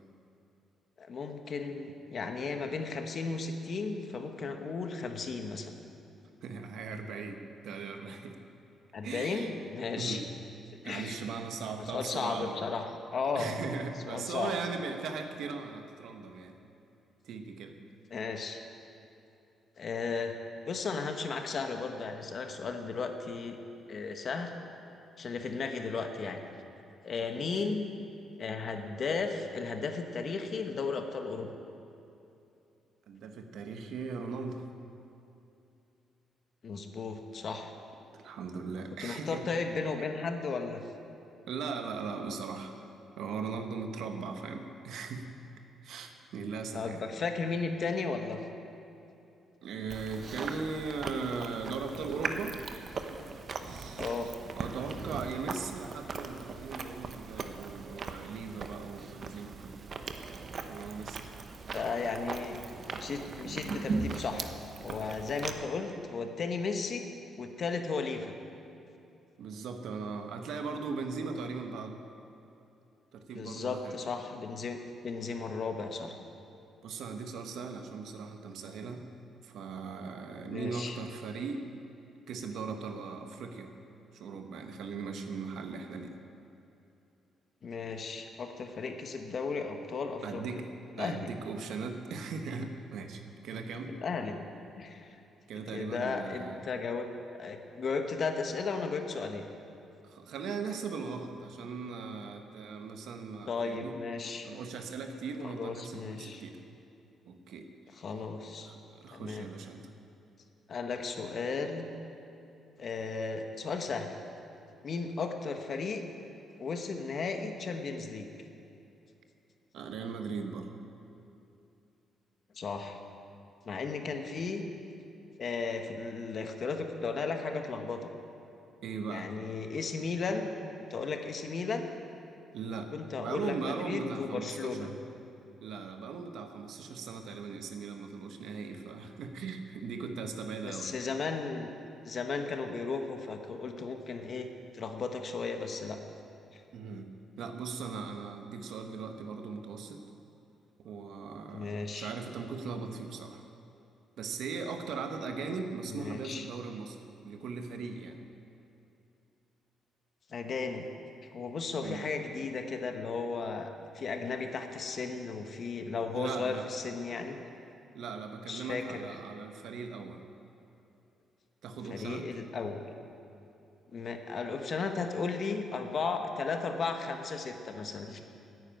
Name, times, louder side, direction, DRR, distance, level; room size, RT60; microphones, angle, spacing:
voice 1, 1.0-5.7 8.9-10.2 10.8-11.2 11.9-13.5 14.1-14.5 18.1-18.6 19.8-20.3 20.6-23.6 23.9-24.5 25.2-26.4 27.0-28.0 28.4-31.5 36.6-37.7 39.0-40.8 46.7-48.4 54.0-54.3 61.7-62.6 63.0-64.5 64.8-67.0 67.4-68.3 73.3-74.8 75.0-76.2 80.4-81.0 87.6-90.4 91.0-91.3 93.9-94.4 94.8-95.1 95.7-97.1 97.3-99.4 103.5-104.5 105.4-106.4 108.0-108.7 109.1-109.5 110.7-111.9 112.8-114.2 114.8-116.0 116.6-118.3 122.5-123.0 123.6-124.6 125.4-128.1 129.1-130.5 130.9-131.9 132.9-134.9 140.6-141.7 142.0-144.5 144.7-146.0 146.5-146.6 151.5-152.1 155.9-156.4 160.3-160.8 161.3-167.4 168.5-169.1 171.9-172.8 173.9-178.2, left 4 dB, 50° left, 5 dB, 1.3 m, -35 dB
voice 2, 6.4-8.4 9.0-9.5 10.0-10.4 10.8-12.6 13.3-16.5 17.2-17.8 27.2-27.5 33.1-34.7 38.1-39.5 41.5-42.8 43.2-45.3 45.8-47.0 49.6-52.6 53.6-59.8 60.6-61.3 69.4-72.0 73.1-74.0 76.8-79.0 79.4-81.7 82.3-83.7 84.1-86.2 90.2-90.7 91.0-94.0 95.5-96.6 100.0-103.9 104.4-106.6 107.3-107.7 108.6-109.9 119.7-120.8 128.8-129.3 132.5-135.0 135.6-140.9 146.7-147.1 147.4-150.0 150.8-153.5 154.2-158.2 161.8-162.1 166.1-166.7 167.9-170.2 171.6-172.3, right 5 dB, 75° right, 5 dB, 1.2 m, -39 dB
Chewing mastication, 49.9-65.5, right 4 dB, 50° right, 0.9 m, -39 dB
10.5 x 9.5 x 8.9 m, 2.7 s
cardioid pair, 90°, 0 cm